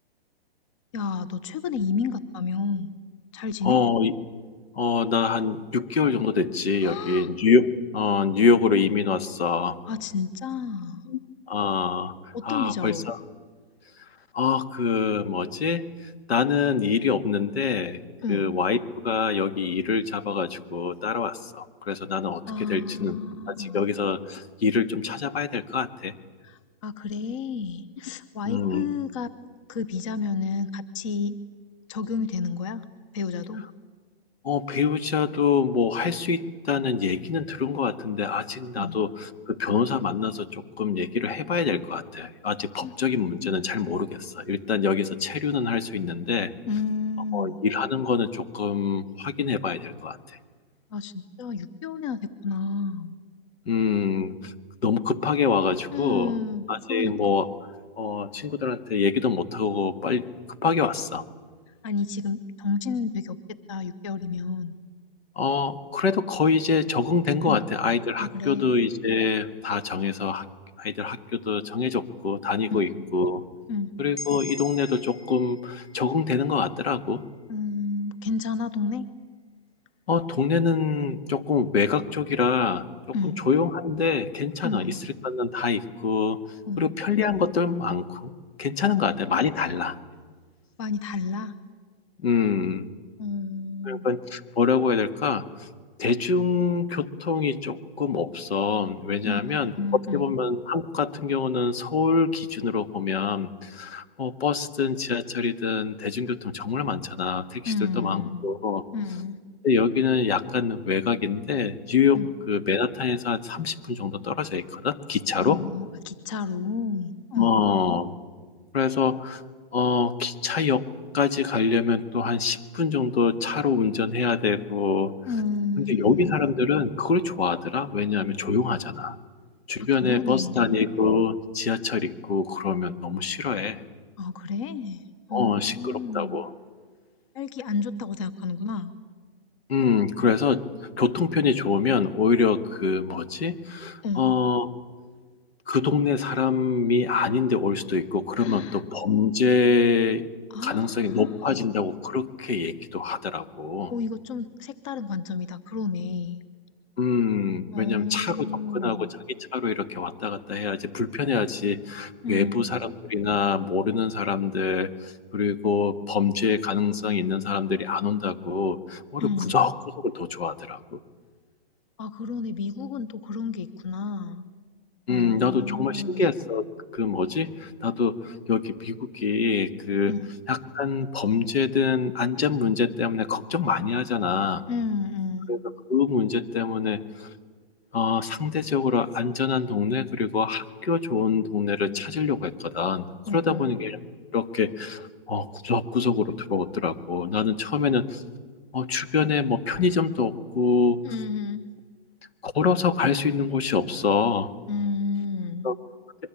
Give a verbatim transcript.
야, 너 최근에 이민 갔다며? 잘 지내? 어, 이- 어, 나 한 육 개월 정도 됐지. 여기 뉴욕, 어, 뉴욕으로 이민 왔어. 아, 진짜? 아, 어떤 아, 비자로? 벌써, 아, 그, 뭐지? 나는 일이 없는데, 그 응. 와이프가 여기 일을 잡아가지고 따라왔어. 그래서 나는 어떻게 될지는 아직 아, 여기서 일을 좀 찾아봐야 될 것 같아. 아, 그래. 음, 와이프가 그 비자면은 같이 적용이 되는 거야? 배우자도? 어, 배우자도 뭐 할 수 있다는 얘기는 들은 것 같은데, 아직 응. 나도 그 변호사 만나서 조금 얘기를 해봐야 될 것 같아. 아직 법적인 문제는 잘 모르겠어. 일단 여기서 체류는 할 수 있는데, 어, 음, 일하는 거는 조금 확인해봐야 될 것 같아. 아, 진짜? 육 개월이나 됐구나. 음, 너무 급하게 와가지고, 음, 아직 그러니까. 뭐, 어, 친구들한테 얘기도 못하고 빨리 급하게 왔어. 아니, 지금 정신 되게 없겠다, 육 개월이면. 어, 그래도 거의 이제 적응된 것 응. 같아. 아이들 아, 그래. 학교도 이제 다 정해서 학, 아이들 학교도 정해졌고 다니고 응, 있고 응. 그리고 이 동네도 조금 적응되는 것 같더라고. 음, 괜찮아, 동네? 어, 동네는 조금 외곽 쪽이라 조금 응, 조용한데 괜찮아. 응, 있을 거는 다 있고 그리고 응. 편리한 것들 많고 괜찮은 것 같아. 많이 달라. 많이 달라? 음, 음, 그러니까 뭐라고 해야 될까? 대중교통이 조금 없어. 음, 왜냐하면 음, 어떻게 음. 보면 한국 같은 경우는 서울 기준으로 보면 뭐 버스든 지하철이든 대중교통 정말 많잖아. 택시들도 음, 많고. 음, 근데 여기는 약간 외곽인데 뉴욕 음. 그 맨하탄에서 한 삼십 분 정도 떨어져 있거든. 기차로. 어, 아, 기차로? 어, 어. 그래서 어 기차역까지 가려면 또 한 십 분 정도 차로 운전해야 되고 근데 여기 음, 사람들은 그걸 좋아하더라. 왜냐하면 조용하잖아. 아, 주변에 버스 그러네. 다니고 지하철 있고 그러면 너무 싫어해. 아, 그래? 어, 음, 시끄럽다고. 딸기 안 좋다고 생각하는구나. 음, 그래서 교통편이 좋으면 오히려 그 뭐지? 응. 어, 그 동네 사람이 아닌데 올 수도 있고 그러면 또 범죄 가능성이 아, 높아진다고 그렇게 얘기도 하더라고. 오, 이거 좀 색다른 관점이다. 그러네. 음, 왜냐면 차로 어, 접근하고 자기 차로 이렇게 왔다 갔다 해야지 불편해야지 외부 음, 사람들이나 모르는 사람들 그리고 범죄 가능성이 있는 사람들이 안 온다고 오히려 음. 구석구석을 더 좋아하더라고. 아, 그러네. 미국은 또 그런 게 있구나. 음, 나도 정말 어, 신기했어. 그 뭐지? 나도 여기 미국이 그 응, 약간 범죄든 안전 문제 때문에 걱정 많이 하잖아. 응, 응, 그래서 그 문제 때문에 어, 상대적으로 안전한 동네 그리고 학교 좋은 동네를 찾으려고 했거든. 응, 그러다 응. 보니까 이렇게 어, 구석구석으로 들어오더라고. 나는 처음에는 어, 주변에 뭐 편의점도 없고 응, 걸어서 갈 수 있는 곳이 없어. 응.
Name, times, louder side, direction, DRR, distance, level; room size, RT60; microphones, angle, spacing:
voice 1, 0.9-2.9 3.3-3.8 6.8-7.3 9.8-11.2 12.3-13.1 18.2-18.5 22.5-23.8 26.4-29.3 29.7-31.3 31.9-32.8 33.1-33.6 38.8-39.0 42.8-42.9 46.7-47.6 50.9-53.1 55.9-57.4 61.8-64.8 67.5-67.6 68.2-68.7 72.9-73.1 73.7-73.9 77.5-79.1 83.1-83.4 84.6-85.0 86.7-86.9 88.8-89.0 90.8-91.5 93.2-94.1 99.2-100.3 107.7-108.4 108.9-109.4 112.1-112.3 115.4-117.5 125.3-126.5 129.8-130.9 134.2-135.0 135.3-136.4 137.3-138.9 144.0-144.3 148.4-148.8 150.5-151.6 153.9-156.4 157.7-159.1 162.2-162.6 169.2-169.6 172.0-174.5 175.1-176.3 180.1-180.3 184.7-185.5 193.3-193.7 201.0-201.7 204.7-205.7, left 5 dB, 30° left, 16 dB, 0.8 m, -30 dB
voice 2, 3.6-4.1 4.8-9.8 11.1-11.2 11.5-12.1 12.4-13.2 14.3-15.9 16.3-18.0 18.3-23.2 23.5-26.1 28.5-28.9 34.4-39.1 39.5-46.5 47.3-50.4 53.7-54.5 54.8-56.3 56.7-57.5 58.0-60.2 60.6-61.2 65.4-70.4 70.8-73.4 74.0-77.2 80.1-82.8 83.2-85.0 85.2-86.4 86.8-88.3 88.6-90.0 92.2-92.9 93.9-95.7 96.0-99.7 100.1-108.8 109.6-115.6 117.4-118.1 118.7-119.4 119.7-120.8 121.1-125.1 125.8-129.2 129.7-133.8 135.3-136.5 139.7-140.7 141.0-144.7 145.7-150.3 150.6-153.9 157.0-158.5 158.7-159.1 159.5-171.0 175.1-176.6 176.9-180.1 180.5-184.6 185.5-185.6 185.9-187.3 187.9-193.1 193.3-194.0 194.3-198.2 198.7-201.0 202.4-204.5 205.6-205.8, left 5 dB, 80° left, 12 dB, 1.9 m, -25 dB
sound 1, 74.2-78.0, left 2 dB, 10° left, 1.8 m, -43 dB
24.5 x 23.0 x 8.7 m, 1.5 s
hypercardioid pair, 165°, 30 cm